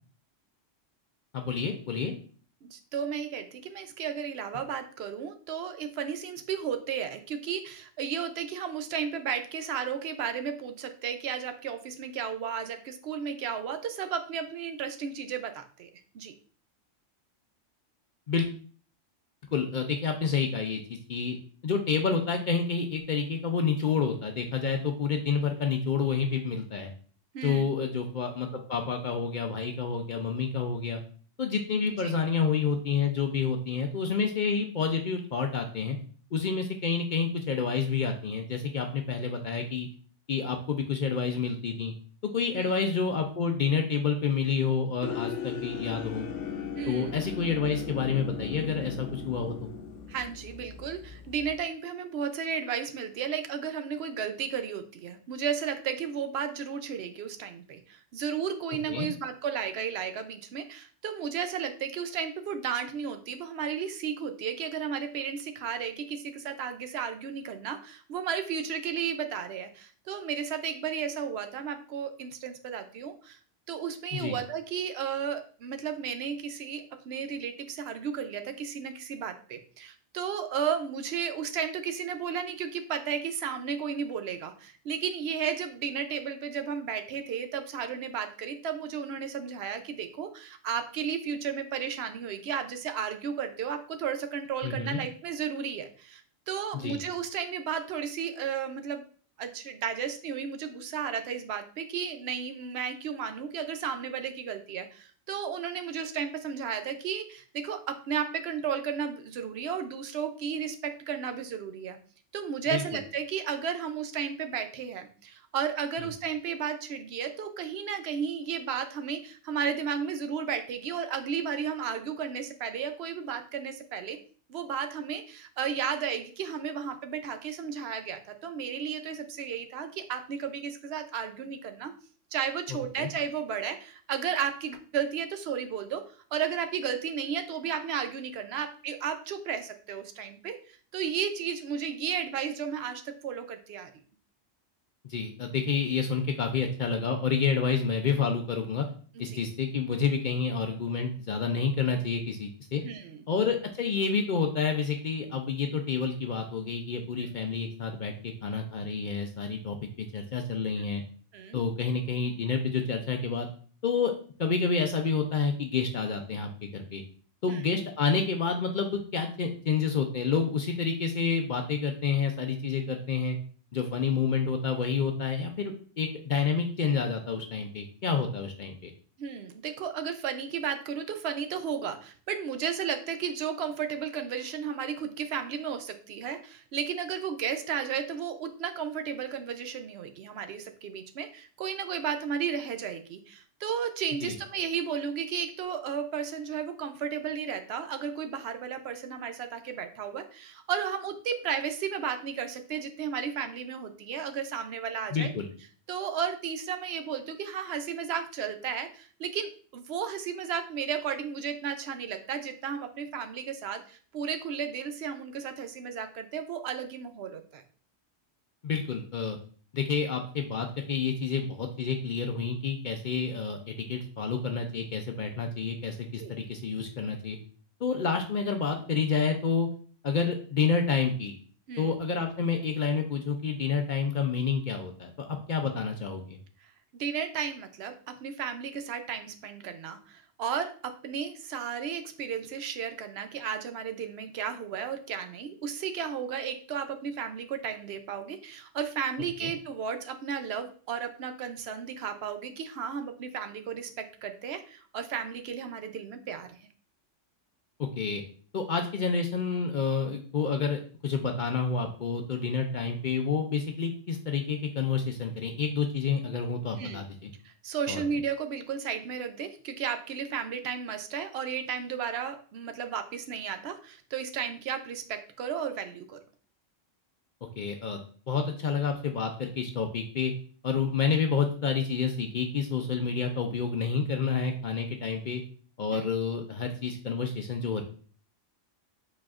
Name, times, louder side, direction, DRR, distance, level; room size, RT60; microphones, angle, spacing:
voice 1, 1.3-2.1 18.3-18.5 19.5-20.8 21.1-21.4 21.6-26.9 27.4-31.0 31.4-36.0 36.3-39.9 40.3-41.9 42.2-46.3 46.9-49.7 58.9-59.1 74.1-74.4 94.6-95.0 96.7-97.0 112.7-112.8 132.7-133.1 145.0-148.9 149.2-152.8 153.3-161.0 161.5-163.5 163.8-164.1 164.4-167.0 167.4-173.4 173.7-178.9 194.2-194.3 205.1-205.5 218.6-219.4 219.7-227.4 227.8-229.7 230.0-231.3 231.8-236.4 249.4-249.5 257.8-258.2 258.5-267.3 267.9-268.0 277.6-278.0 278.3-280.3 280.6-285.4 285.8-287.8, left 5 dB, 55° left, 4 dB, 0.5 m, -29 dB
voice 2, 2.6-15.9 16.1-16.3 27.3-27.7 31.9-32.1 42.5-42.7 46.8-47.2 50.1-73.4 73.7-99.0 99.4-112.0 112.3-124.2 124.5-131.9 132.3-136.0 136.3-143.9 149.2-149.4 152.8-153.2 161.3-161.6 167.5-167.6 179.2-205.3 205.9-217.6 226.2-226.3 231.7-232.0 236.9-237.9 238.2-256.6 266.8-267.0 267.4-276.2 285.9-286.0, right 7 dB, 65° right, 8 dB, 0.8 m, -34 dB
sound 1, 45.0-51.6, left 7 dB, 80° left, 1.0 m, -37 dB
4.8 x 4.2 x 2.4 m, 0.43 s
omnidirectional pair, 1.2 m